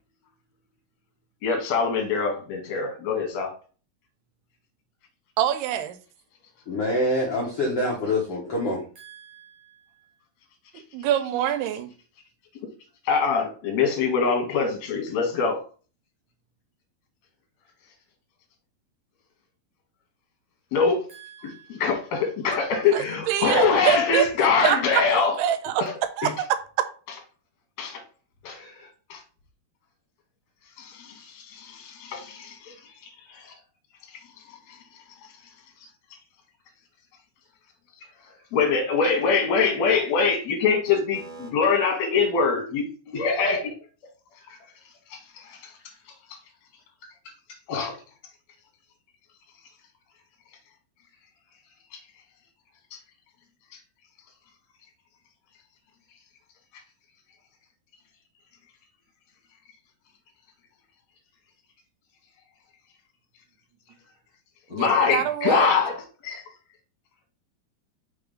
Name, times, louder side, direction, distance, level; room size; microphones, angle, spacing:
voice 1, 1.4-3.5 13.0-15.6 20.7-21.0 21.4-25.4 25.8-26.0 27.8-28.0 28.4-29.2 30.8-32.7 33.0-33.5 34.5-34.8 38.5-43.7 44.5-44.6 45.1-45.7 46.3-46.4 47.7-48.0 51.9-52.0 64.7-66.4, left 5 dB, 55° left, 2.4 m, -24 dB
voice 2, 5.4-6.0 10.7-11.9 22.9-25.8 26.2-26.9 64.7-65.7, right 11 dB, 90° right, 2.7 m, -25 dB
voice 3, 6.7-8.8, left 1 dB, 80° left, 1.2 m, -25 dB
voice 4, 9.0-9.8 21.1-21.8 41.1-41.5, right 5 dB, 70° right, 1.9 m, -46 dB
5.6 x 3.4 x 5.2 m
omnidirectional pair, 4.6 m